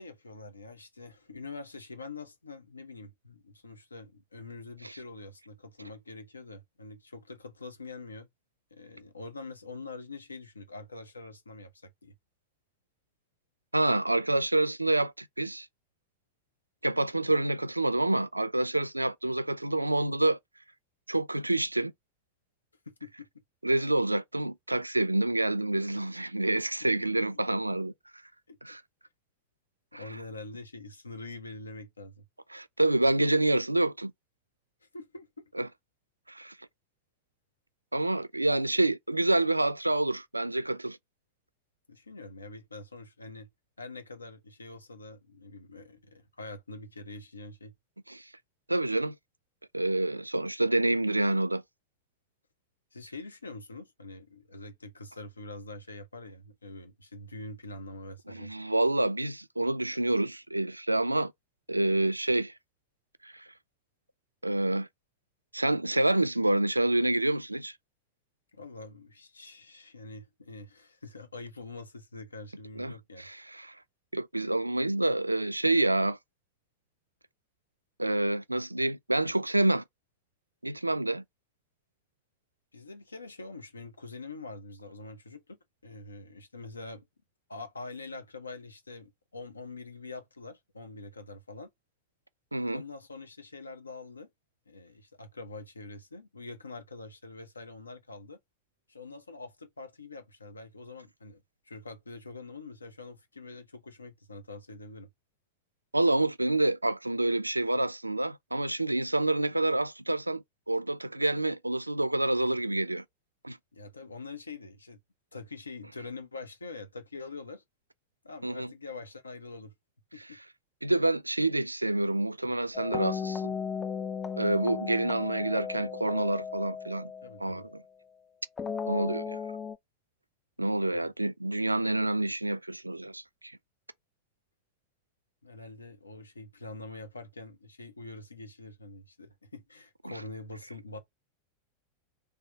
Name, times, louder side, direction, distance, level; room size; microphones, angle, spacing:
voice 1, 0.0-8.3 8.7-12.1 23.0-23.3 27.5-27.8 28.5-28.6 29.9-32.3 34.9-35.5 41.9-43.5 43.8-47.7 52.9-58.5 68.5-73.3 82.7-85.6 85.8-87.1 87.5-91.7 92.7-94.3 94.7-98.4 98.9-105.1 113.7-115.0 115.3-117.6 118.2-119.7 120.1-120.4 127.2-127.7 130.9-131.1 135.4-141.0, left 3 dB, 80° left, 1.0 m, -45 dB
voice 2, 13.7-15.7 16.8-20.4 21.1-21.9 23.6-27.9 28.6-28.8 29.9-30.0 32.5-34.1 35.5-35.7 36.3-36.5 37.9-41.0 48.1-48.2 48.7-49.1 49.7-51.6 58.3-61.3 61.7-62.5 63.2-63.4 64.4-64.9 65.5-67.7 72.8-73.8 74.1-76.2 78.0-79.8 80.6-81.2 92.5-92.8 105.9-113.0 113.4-113.6 118.4-118.7 120.8-123.5 124.4-127.1 127.4-127.8 128.9-129.4 130.6-133.5 140.1-140.2, right 2 dB, 85° right, 0.3 m, -28 dB
sound 1, 122.7-127.9 128.6-129.8, left 6 dB, 20° left, 0.4 m, -36 dB
3.4 x 3.4 x 4.5 m
figure-of-eight pair, 90°, 0 cm